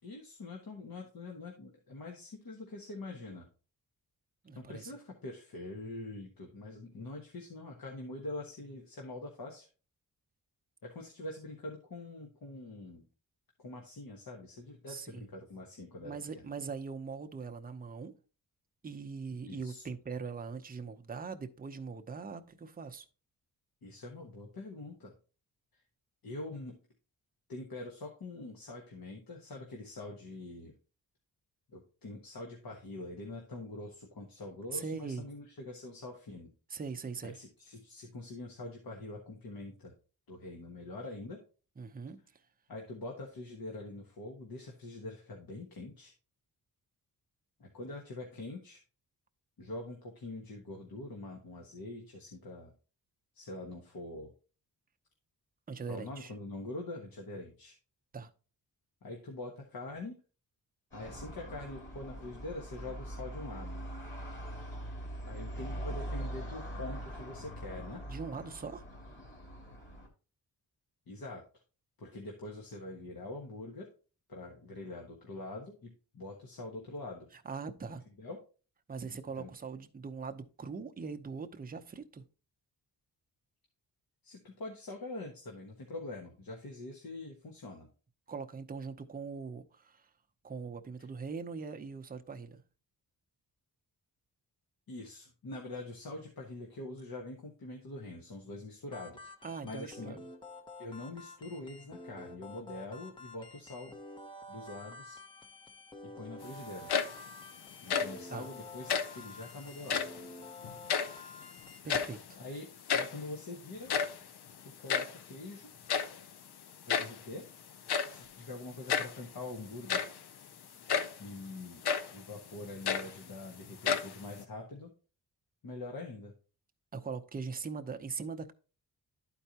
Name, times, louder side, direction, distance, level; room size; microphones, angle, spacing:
voice 1, 0.0-3.4 4.5-9.7 10.8-13.0 13.6-16.2 19.4-19.9 23.8-25.1 26.2-26.7 27.5-30.7 31.7-36.5 37.2-39.9 40.3-41.4 42.7-46.1 47.6-48.8 49.6-52.7 53.3-54.3 55.9-57.8 59.0-60.2 60.9-63.8 65.3-68.0 71.1-71.4 72.0-73.9 74.3-77.3 78.2-78.4 79.3-79.5 84.2-87.9 94.9-99.3 99.6-100.2 100.8-104.0 104.5-105.2 106.0-106.9 107.8-110.1 112.4-113.9 114.6-115.7 116.8-117.4 118.1-120.0 121.2-121.8 122.1-124.9 125.6-126.3, left 2 dB, 60° left, 1.3 m, -44 dB
voice 2, 4.4-4.9 14.9-15.3 16.0-18.1 18.8-23.1 34.7-35.3 36.7-37.3 41.8-42.2 55.7-56.3 58.1-58.3 68.1-68.8 77.3-78.0 78.9-82.2 88.3-90.1 90.4-92.6 99.4-100.2 108.3-108.5 111.8-112.4 126.9-128.5, right 5 dB, 25° right, 0.6 m, -41 dB
sound 1, 60.9-70.1, right 1 dB, 30° left, 2.4 m, -42 dB
sound 2, 98.9-111.8, left 2 dB, 10° left, 0.7 m, -50 dB
sound 3, 106.7-107.4 107.7-108.3 108.8-109.2 109.8-110.3 110.6-111.5 111.7-112.3 112.6-112.7 112.9-113.2 113.7-115.2 115.9-116.2 116.9-117.3 117.9-118.2 118.9-119.2 119.7-120.3 120.9-121.2 121.8-122.2 122.6-123.5 123.8-124.4, left 7 dB, 80° left, 0.7 m, -32 dB
11.5 x 4.5 x 2.8 m
wide cardioid pair, 105°, 39 cm